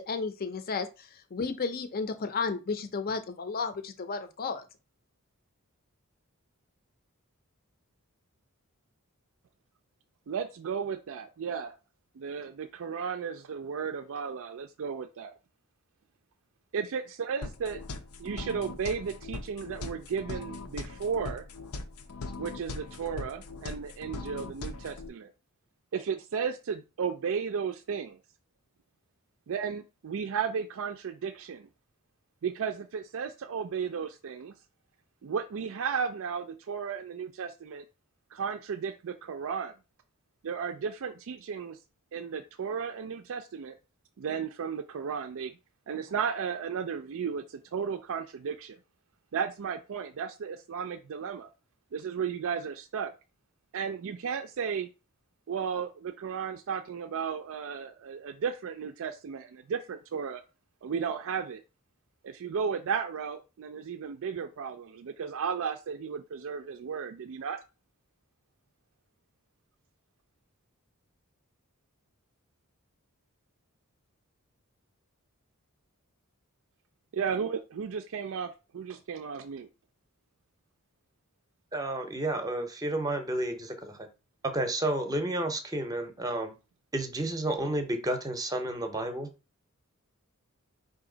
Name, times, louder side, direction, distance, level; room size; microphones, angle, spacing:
voice 1, 0.0-4.6, left 4 dB, 45° left, 0.6 m, -33 dB
voice 2, 10.3-11.7 12.2-15.3 16.7-17.8 18.2-21.5 22.4-25.3 25.9-28.2 29.5-31.7 32.4-34.5 35.2-37.8 38.3-39.7 40.4-41.8 42.1-43.8 44.2-45.5 45.9-48.8 49.3-51.5 51.9-53.1 53.7-54.9 55.5-60.4 60.8-61.6 62.2-67.6 77.1-79.7, right 6 dB, 65° right, 0.4 m, -34 dB
sound 1, 17.4-25.1, left 3 dB, 90° left, 0.7 m, -40 dB
voice 3, 81.7-84.1 84.4-86.5 86.9-89.3, right 1 dB, 15° right, 0.7 m, -31 dB
5.0 x 2.7 x 3.8 m
head